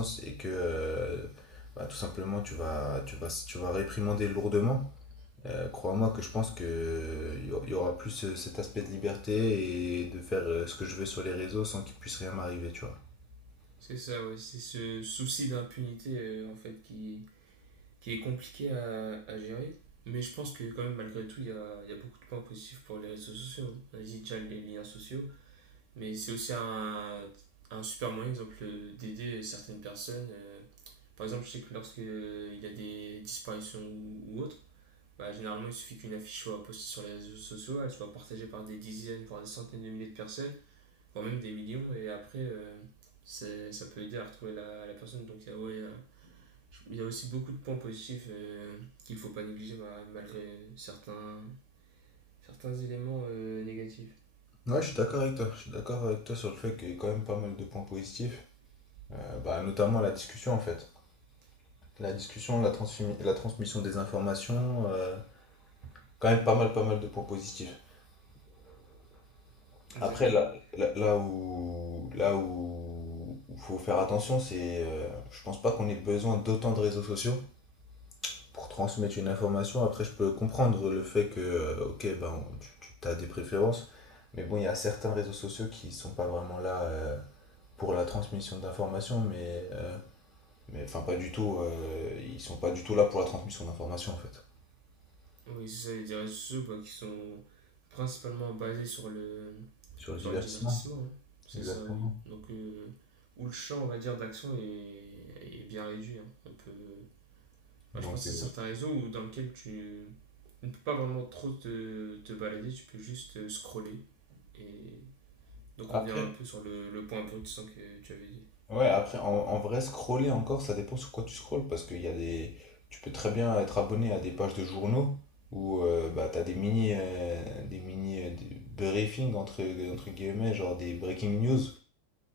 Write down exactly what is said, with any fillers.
et que bah, tout simplement tu vas, tu vas, tu vas réprimander lourdement, euh, crois-moi que je pense qu'il y aura plus cet aspect de liberté et de faire ce que je veux sur les réseaux sans qu'il puisse rien m'arriver, tu vois. C'est ça, ouais. C'est ce souci d'impunité euh, en fait, qui, qui est compliqué à, à gérer. Mais je pense que quand même malgré tout, il y a, il y a beaucoup de points positifs pour les réseaux sociaux. On a dit déjà les liens sociaux, mais c'est aussi un, un super moyen exemple, d'aider certaines personnes. Euh, par exemple, je sais que lorsqu'il euh, y a des disparitions ou, ou autres, bah, généralement il suffit qu'une affiche soit postée sur les réseaux sociaux, elle soit partagée par des dizaines, voire des centaines de milliers de personnes, voire même des millions, et après euh, c'est, ça peut aider à retrouver la, la personne. Donc il y a, ouais, il y a, il y a aussi beaucoup de points positifs euh, qu'il ne faut pas négliger bah, malgré certains, certains éléments euh, négatifs. Ouais, je suis d'accord avec toi. Je suis d'accord avec toi sur le fait qu'il y a quand même pas mal de points positifs, euh, bah, notamment la discussion en fait. La discussion, la, transmi- la transmission des informations, euh, quand même pas mal, pas mal de points positifs. Après, là, là, là où là où il faut faire attention, c'est euh, je pense pas qu'on ait besoin d'autant de réseaux sociaux pour transmettre une information. Après, je peux comprendre le fait que, euh, ok, ben, tu, tu as des préférences, mais bon, il y a certains réseaux sociaux qui sont pas vraiment là euh, pour la transmission d'informations, mais, euh, mais enfin, pas du tout, euh, ils sont pas du tout là pour la transmission d'informations en fait. Oui, c'est ça, il y a des réseaux sociaux bah, qui sont principalement basés sur le, sur le sur divertissement. Le divertissement hein. C'est exactement. Ça, oui. Donc, euh, où le champ, on va dire, d'action est, est bien réduit. Hein. On peut... Moi, je pense que c'est certains réseaux où, dans lesquels tu ne peux pas vraiment trop te, te balader, tu peux juste scroller. Et donc on après, vient un peu sur le, le point brut sans que tu avais dit. Ouais, après, en, en vrai, scroller encore, ça dépend sur quoi tu scrolles, parce qu'il y a des... Tu peux très bien être abonné à des pages de journaux où euh, bah, tu as des mini, euh, des mini euh, des briefings, entre, entre guillemets, genre des breaking news.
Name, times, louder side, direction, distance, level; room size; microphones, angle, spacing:
voice 1, 0.0-4.9 5.4-13.0 54.7-58.4 59.1-60.9 62.0-65.3 66.2-67.8 68.7-68.8 69.9-77.4 78.2-87.3 87.8-90.1 90.7-94.3 100.0-100.8 101.5-102.2 107.9-108.5 115.9-116.3 118.7-122.7 123.0-125.2 125.5-131.7, left 3 dB, 20° left, 0.7 m, -32 dB
voice 2, 13.9-17.2 18.0-19.8 20.1-25.3 26.0-27.3 27.7-30.6 31.2-34.5 35.2-40.5 41.1-42.9 43.3-46.0 46.9-51.6 52.4-54.1 69.9-70.5 95.5-97.4 97.9-99.7 100.2-101.1 101.5-102.9 103.4-107.1 107.9-110.1 110.6-114.0 114.5-115.1 115.8-118.4, right 4 dB, 45° right, 0.8 m, -39 dB
2.6 x 2.0 x 3.5 m
figure-of-eight pair, 90°, 0 cm